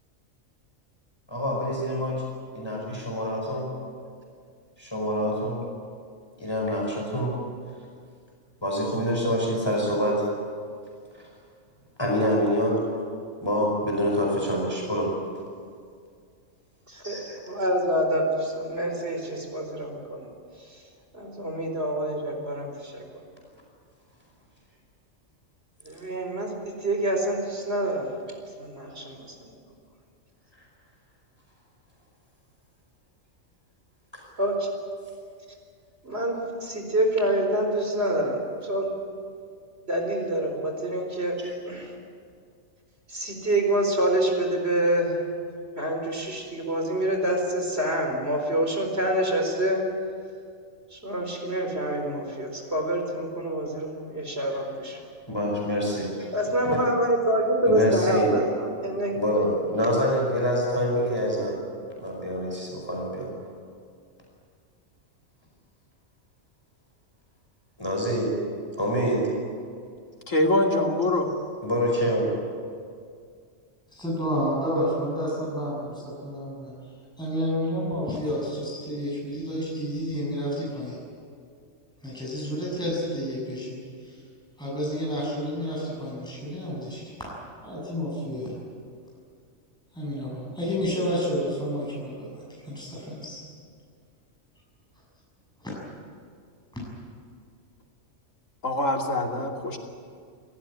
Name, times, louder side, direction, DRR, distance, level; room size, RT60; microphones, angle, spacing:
voice 1, 1.3-2.2 2.5-3.7 4.8-5.6 6.4-7.3 8.6-10.3 11.1-11.2 12.0-12.8 13.4-15.1 17.0-17.4 54.5-54.6 55.3-56.3 56.6-56.8 57.7-58.3 59.2-61.6 62.0-63.3 67.8-68.3 68.8-69.3 71.6-72.3, equal, 20° left, -1 dB, 5.2 m, -26 dB
voice 2, 16.9-20.3 21.1-23.0 25.8-28.1 28.6-29.5 34.4-34.7 36.0-38.9 39.9-41.4 41.6-42.0 43.1-45.1 45.8-49.9 50.9-55.0 56.3-59.1, right 1 dB, 50° right, 2 dB, 4.6 m, -26 dB
voice 3, 70.3-71.3 98.6-99.8, left 1 dB, 80° left, 1 dB, 3.1 m, -24 dB
voice 4, 73.9-76.7 77.2-81.0 82.0-84.2 84.6-87.0 87.6-88.5 89.9-93.4 95.6-95.7 96.7-96.8, equal, 5° left, -5 dB, 6.8 m, -30 dB
29.0 x 14.5 x 9.8 m, 2.2 s
omnidirectional pair, 1.3 m